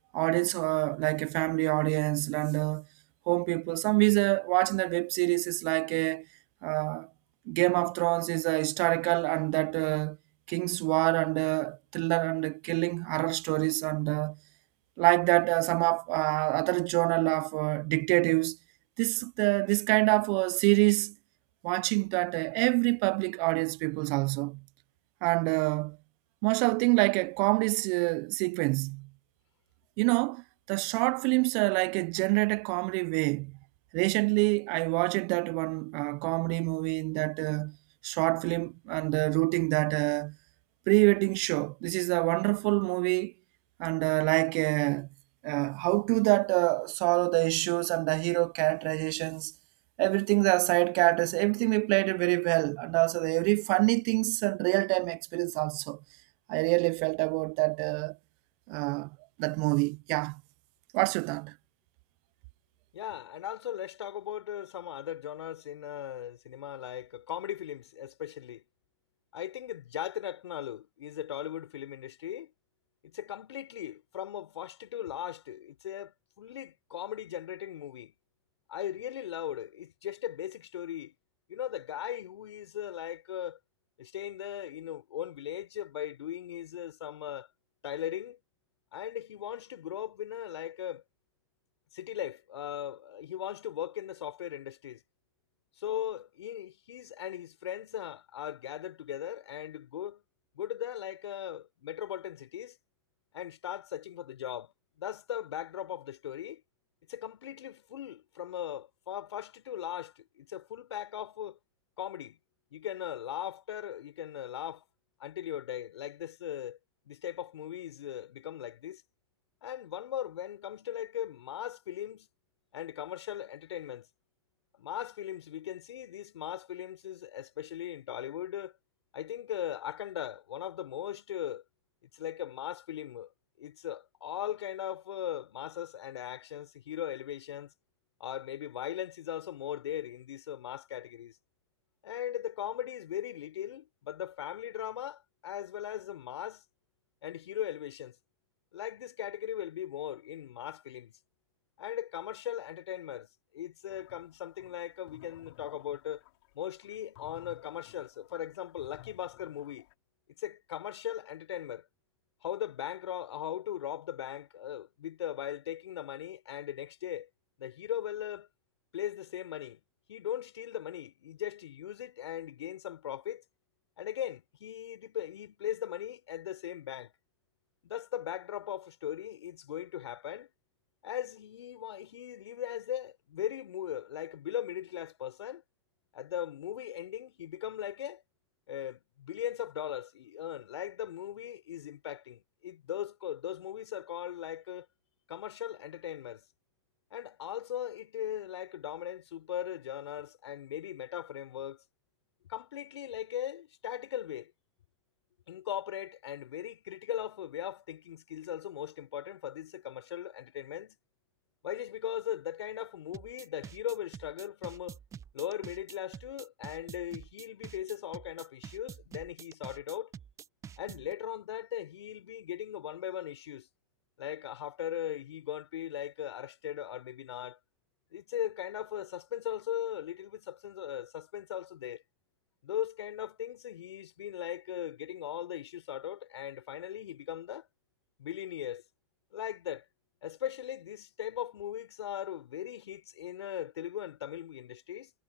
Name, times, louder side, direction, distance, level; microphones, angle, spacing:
voice 1, 0.1-2.8 3.3-6.3 6.6-7.1 7.5-10.2 10.5-14.4 15.0-18.6 19.0-21.1 21.6-24.6 25.2-26.0 26.4-29.1 30.0-33.6 33.9-37.7 38.0-40.3 40.9-43.3 43.8-45.1 45.4-49.5 50.0-56.0 56.5-58.2 58.7-59.1 59.4-60.4 60.9-61.5, right 30 dB, 45° right, 0.8 m, -26 dB
voice 2, 62.9-68.6 69.3-72.5 73.0-78.1 78.7-81.1 81.5-83.6 84.0-87.5 87.8-88.4 88.9-91.0 91.9-95.0 95.8-100.2 100.5-102.8 103.3-106.6 107.1-111.6 112.0-112.4 112.7-114.8 115.2-116.8 117.0-119.0 119.6-122.3 122.7-124.1 124.8-128.7 129.1-131.6 132.1-133.3 133.6-137.7 138.2-141.4 142.0-146.6 147.2-148.2 148.7-151.2 151.8-153.3 153.5-156.2 156.5-159.9 160.4-161.9 162.4-167.3 167.6-168.5 168.9-169.8 170.1-173.4 174.0-177.1 177.8-180.5 181.0-185.6 186.1-188.2 188.7-194.9 195.3-196.4 197.1-201.8 202.5-204.5 205.5-211.0 211.6-215.0 215.3-220.1 220.8-223.7 224.2-227.6 228.1-232.0 232.6-237.7 238.2-238.8 239.3-239.8 240.2-245.1, left 11 dB, 75° left, 6.0 m, -38 dB
sound 1, 153.9-159.9, left 20 dB, 60° left, 4.1 m, -56 dB
sound 2, 213.1-221.1, right 8 dB, 20° right, 1.0 m, -47 dB
hypercardioid pair, 110°, 15 cm